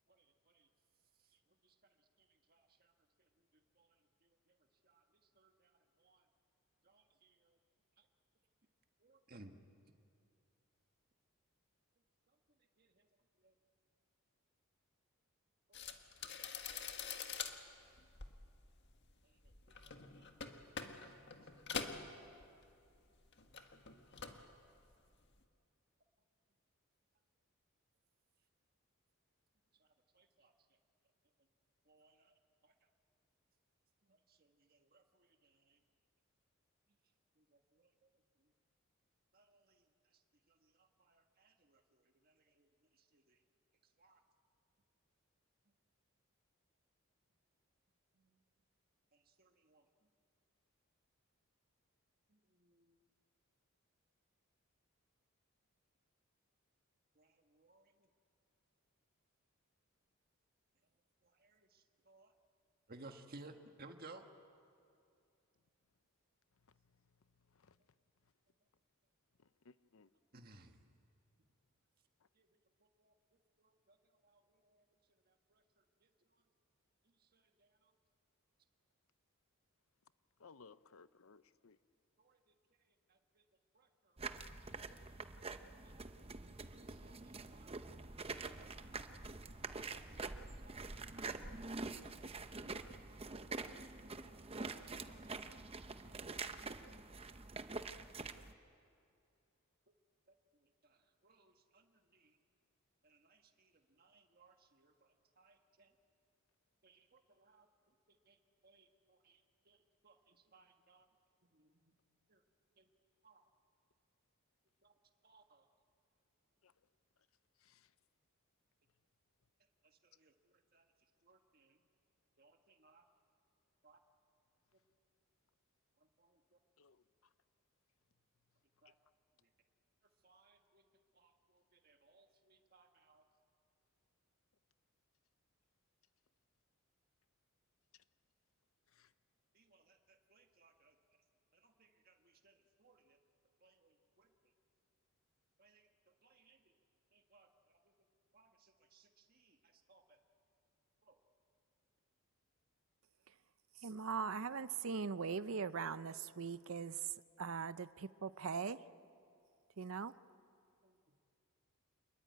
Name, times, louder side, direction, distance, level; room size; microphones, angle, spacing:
voice 1, 0.1-0.7 1.3-2.9 3.2-3.9 4.2-4.6 4.8-5.0 5.3-5.7 6.0-6.2 6.8-7.6 8.0-8.1 9.0-9.6 12.8-13.1 13.4-13.5 15.7-15.9 16.3-17.0 17.3-18.0 19.2-20.6 21.0-21.9 29.8-29.9 30.1-30.8 31.9-32.3 32.6-32.7 34.0-35.8 37.4-38.1 38.4-38.5 39.3-39.8 40.1-40.2 40.5-43.4 44.0-44.2 45.7-45.8 48.1-48.4 49.1-49.8 52.3-53.0 57.1-58.1 61.2-62.3 62.9-64.3 70.3-70.9 72.3-72.5 72.8-74.0 74.2-74.8 75.2-75.6 76.0-76.4 77.2-77.9 82.2-82.5 82.9-83.4 83.7-84.7 85.1-86.1 86.6-87.7 88.0-88.6 90.4-90.8 92.6-92.8 96.9-97.0 99.9-100.0 100.5-102.4 103.0-105.9 106.8-107.7 108.1-108.4 108.6-111.1 111.5-111.9 112.3-112.4 112.8-112.9 113.2-113.4 114.8-114.9 115.2-115.7 119.8-120.9 121.2-121.8 122.4-123.1 123.8-124.0 126.2-126.6 128.8-128.9 129.4-129.5 130.2-130.8 131.1-133.3 139.5-141.0 141.5-143.2 143.6-144.3 145.6-145.9 146.2-146.7 147.1-147.9 148.3-150.2 151.0-151.2 160.8-161.0, right 2 dB, 45° right, 1.6 m, -64 dB
sound 1, 15.7-23.0 23.2-24.5 24.8-25.2, left 6 dB, 50° left, 1.7 m, -46 dB
voice 2, 69.4-70.1 80.4-81.8 116.6-116.7 117.6-117.9 126.8-127.0 137.9-138.0 138.9-139.1, left 5 dB, 70° left, 0.7 m, -62 dB
sound 2, 84.2-98.5, right 3 dB, 25° right, 0.8 m, -46 dB
voice 3, 153.8-158.8 159.8-160.1, right 6 dB, 70° right, 0.6 m, -40 dB
28.0 x 21.5 x 9.4 m
head